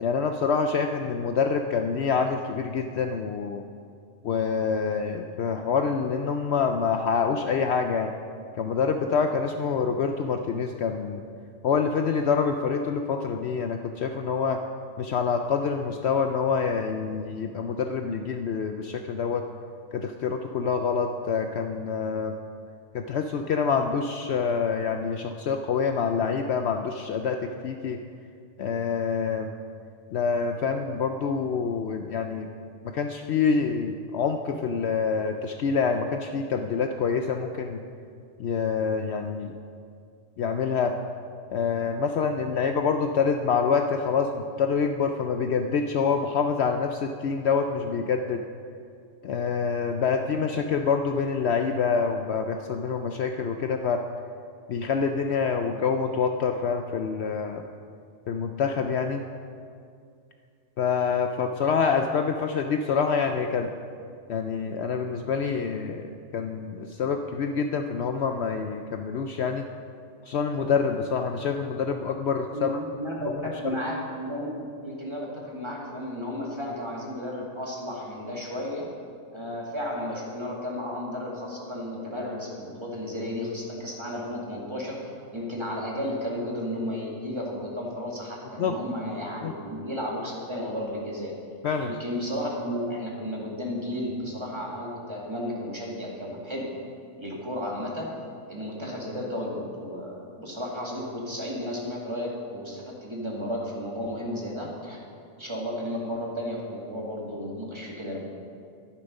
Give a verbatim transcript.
يعني انا بصراحة شايف ان المدرب كان ليه عامل كبير جدا، و وفي حوار ان إن هم ما حققوش اي حاجة يعني. كان المدرب بتاعه كان اسمه روبرتو مارتينيز، كان هو اللي فضل يدرب الفريق طول الفترة دي. انا كنت شايف ان هو مش على قدر المستوى ان هو ي- يبقى مدرب لجيل ب- بالشكل دوت. كانت اختياراته كلها غلط. كان كان تحسه كده ما عندوش آه، يعني شخصية قوية مع اللعيبة، ما عندوش أداء تكتيكي. آه، لا فاهم برضو يعني. ما كانش فيه عمق في التشكيلة، يعني ما كانش فيه تبديلات كويسة ممكن ي- يعني يعملها. آه، مثلا اللعيبة برضو ابتدت مع الوقت خلاص ابتدوا يكبر، فما بيجددش. هو محافظ على نفس التيم دوت مش بيجدد. آه، بقى في مشاكل برضو بين اللعيبة، وبقى بيحصل بينهم مشاكل وكده، فبيخلي الدنيا والجو متوتر فاهم في ال- في المنتخب يعني. ف- فبصراحة أسباب الفشل دي بصراحة يعني كان، يعني أنا بالنسبة لي كان السبب كبير جدا في إن هما ما يكملوش يعني. خصوصا المدرب، بصراحة أنا شايف المدرب أكبر سبب يمكن انا إن هما بتفق يفشلوا. معاك في ده يمكن انا بتفق معاك في ان هم فعلا كانوا عايزين مدرب اصلح من ده شويه. آه فعلا بشوف ان هو كان معاه مدرب، خاصه انه كان قادر يوصل البطولات اللي زي دي، خاصه كاس العالم ألفين وتمنتاشر. يمكن على الاقل كانوا قدروا ان هم يقفوا قدام فرنسا، حتى ان بالظبط. هم يعني يلعبوا اكسترا تايم او ضربه جزاء. فعلا. يمكن بصراحه كنا احنا كنا قدام جيل. بصراحه انا كنت اتمنى كمشجع كمحب للكوره عامه ان منتخب زي ده يبدا البطوله. بصراحه يا صديقي كنت سعيد ان انا سمعت رايك واستفدت جدا برايك في الموضوع مهم زي ده. ان شاء الله اكلمك مره تانية في موضوع برضه نتناقش فيه كده.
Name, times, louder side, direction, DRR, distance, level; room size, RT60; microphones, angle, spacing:
voice 1, 0.0-3.6 4.2-8.1 8.5-11.2 11.6-14.6 15.0-19.4 19.9-22.3 22.9-28.0 28.6-29.5 30.1-32.5 32.8-37.8 38.4-39.5 40.4-41.0 41.5-48.4 49.2-54.0 54.7-57.6 58.3-59.2 60.8-63.7 64.3-69.6 70.2-72.8 73.6-73.8 88.6-88.8 89.4-89.5 91.6-91.9, left 5 dB, 65° left, 5 dB, 0.8 m, -26 dB
voice 2, 72.5-78.9 79.3-85.0 85.3-91.3 91.8-96.7 97.2-98.1 98.5-105.0 105.4-108.2, left 1 dB, 20° right, -3 dB, 2.1 m, -33 dB
11.5 x 10.5 x 5.4 m, 2.3 s
omnidirectional pair, 1.3 m